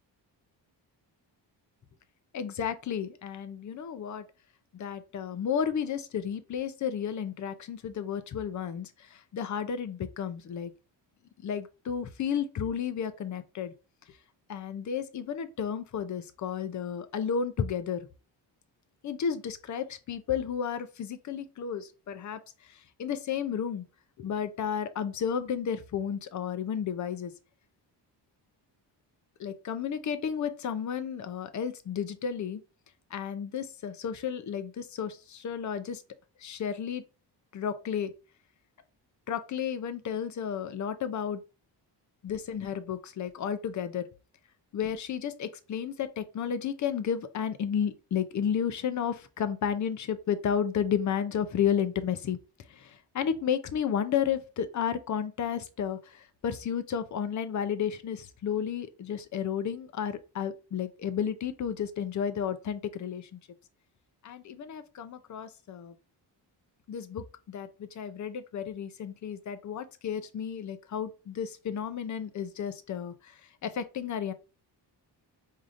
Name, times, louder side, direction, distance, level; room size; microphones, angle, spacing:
voice 1, 2.3-4.3 4.7-10.7 11.4-13.7 14.5-18.1 19.0-23.8 24.2-27.3 29.4-32.6 33.1-36.0 36.4-37.0 37.5-38.1 39.3-41.4 42.2-44.1 44.7-52.4 52.7-63.4 64.2-65.9 66.9-74.3, left 8 dB, 45° left, 0.5 m, -32 dB
4.8 x 2.7 x 2.5 m
cardioid pair, 125°, 43 cm